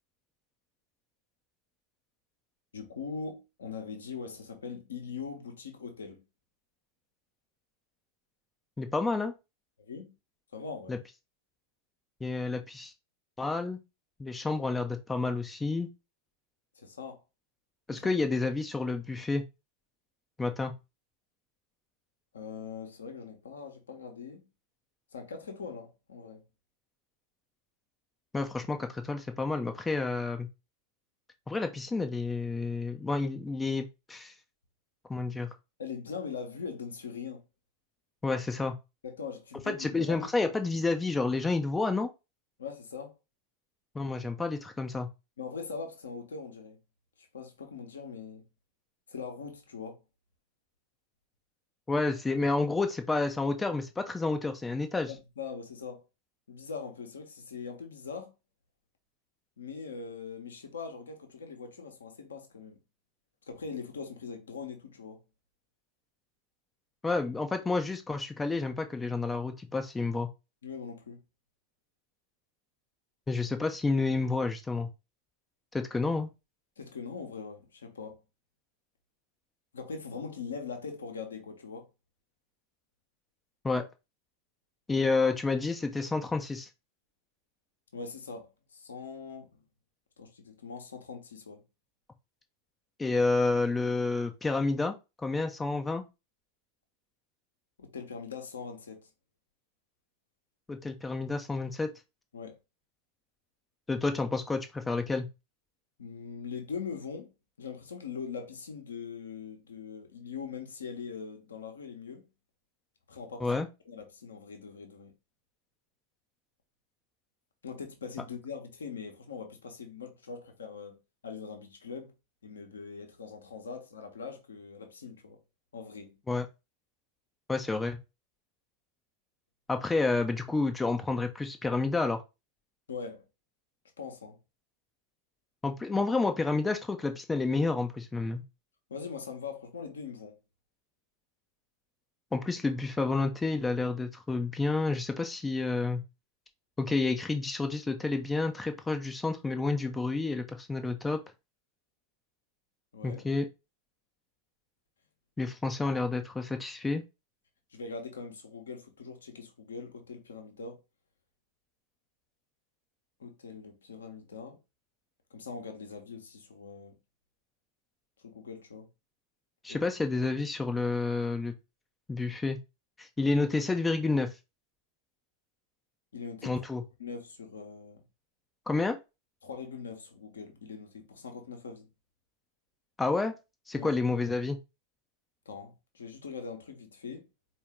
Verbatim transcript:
Du coup, on avait dit, ouais, ça s'appelle Ilio Boutique Hôtel. Il est pas mal, hein? T'as vu? Ça va en La, vrai. pi- il y a la piscine, pas mal. Les chambres ont l'air d'être pas mal aussi. C'est ça. Est-ce qu'il y a des avis sur le buffet du matin? Euh, c'est vrai que j'en ai pas, j'ai pas regardé. C'est un quatre étoiles, hein, en vrai. Ouais, franchement, quatre étoiles, c'est pas mal. Mais après, euh, en vrai, la piscine, elle est. Bon, il, il est. Comment dire? Elle est bien, mais la vue, elle donne sur rien. Ouais, c'est ça. Attends, tu En te mets fait, j'ai j'ai dedans. l'impression qu'il n'y a pas de vis-à-vis. Genre, les gens, ils te voient, non? Ouais, c'est ça. Non, moi, j'aime pas les trucs comme ça. Mais en vrai, ça va parce que c'est en hauteur, on dirait. Je sais pas, je sais pas comment dire, mais c'est la route, tu vois. Ouais, c'est. Mais en gros, c'est pas. C'est en hauteur, mais c'est pas très en hauteur. C'est un Ouais, étage. bah, ouais, c'est ça. Bizarre un peu. C'est vrai que c'est c'est un peu bizarre, mais, euh, mais je sais pas, je regarde, quand tu regardes les voitures, elles sont assez basses quand même. Parce qu'après, les photos, elles sont prises avec drone et tout, tu vois. Ouais, en fait, moi, juste quand je suis calé, j'aime pas que les gens dans la route, ils passent et ils me voient. Ouais, moi non plus. Et je sais pas s'ils me ils me voient, justement. Peut-être que non, hein. Peut-être que non, en vrai, ouais, je sais pas. Donc après, il faut vraiment qu'ils lèvent la tête pour regarder, quoi, tu vois. Ouais. Et euh, tu m'as dit c'était cent trente-six. Ouais, c'est ça. cent... Attends, je dis exactement cent trente-six, ouais. Et euh, le Pyramida, combien? Cent vingt. Hôtel Pyramida, cent vingt-sept. Hôtel Pyramida, cent vingt sept. Ouais. De toi, tu en penses quoi? Tu préfères lequel? Hmm, les deux me vont. J'ai l'impression que l'eau- la piscine de, de Ilio, même si elle est euh, dans la rue, elle est mieux. Après, on va pas passer Ouais. dans la piscine en vrai, de vrai, de vrai. On va peut-être y passer Ah, deux heures vite fait, mais franchement, on va plus passer. Moi, tu vois, je préfère euh, aller dans un beach club et, me, et être dans un transat à la plage que à la piscine, tu vois. En vrai. ouais. Ouais, c'est vrai. Après, euh, bah, du coup, tu en prendrais plus Pyramida alors. Ouais, je pense, hein. En plus, mais en vrai, moi, Pyramida, je trouve que la piscine, elle est meilleure en plus, même. Vas-y, moi, ça me va. Franchement, les deux, ils me vont. En plus, le buffet à volonté, il a l'air d'être bien. Je sais pas si. euh, Ok, il y a écrit dix sur dix, l'hôtel est bien, très proche du centre, mais loin du bruit, et le personnel au top. Ouais. Ok. Les Français ont l'air d'être satisfaits. Je vais regarder quand même sur Google. Faut toujours checker sur Google. Hôtel Pyramida. Hôtel Pyramida. Comme ça, on regarde les avis aussi sur, euh, sur Google, tu vois. Je sais pas s'il y a des avis sur le, le buffet. Il est noté sept virgule neuf Il est noté en tout. trois virgule neuf sur, euh, Combien? trois virgule neuf sur Google. Il est noté pour cinquante-neuf avis. Ah ouais? C'est quoi Ouais. les mauvais avis? Attends, je vais juste regarder un truc vite fait.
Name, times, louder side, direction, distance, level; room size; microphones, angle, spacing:
voice 1, 2.7-6.2 9.8-10.1 10.5-11.0 16.8-17.2 17.9-18.1 22.3-24.5 25.1-26.4 35.8-37.4 39.0-40.5 42.6-43.2 45.4-46.8 47.2-48.4 49.1-50.0 55.1-56.0 56.5-58.3 59.6-62.8 63.5-65.2 70.6-71.2 76.8-78.2 79.7-81.9 87.9-89.6 90.2-91.6 97.8-99.1 102.3-102.6 106.0-107.3 107.6-112.3 113.1-113.6 113.8-115.2 117.6-122.1 122.4-125.4 125.7-126.2 132.9-133.2 134.0-134.4 138.9-140.4 152.9-153.2 157.7-160.8 163.2-164.6 165.3-166.9 168.2-168.9 169.7-169.8 176.1-176.5 177.0-178.0 179.4-181.9 183.7-183.9 185.4-187.3, left 5 dB, 70° left, 1.0 m, -41 dB
voice 2, 8.8-9.3 10.9-11.0 12.2-12.9 13.4-13.8 14.2-15.9 17.9-19.4 20.4-20.7 28.3-30.5 31.5-34.3 35.1-35.5 38.2-38.8 39.7-42.1 43.9-45.1 51.9-55.1 67.0-70.3 73.3-74.9 75.7-76.3 83.6-83.9 84.9-86.7 93.0-95.0 95.2-96.0 100.7-101.9 103.9-105.3 113.4-113.7 126.3-126.4 127.5-128.0 129.7-132.2 135.6-138.4 142.3-146.0 146.8-151.2 153.0-153.5 155.4-157.0 169.6-171.5 172.1-172.6 173.0-174.3 176.4-176.8 178.7-179.0 183.0-183.3 183.7-184.6, left 3 dB, 10° left, 0.6 m, -30 dB
4.4 x 2.7 x 3.6 m
figure-of-eight pair, 90°, 0 cm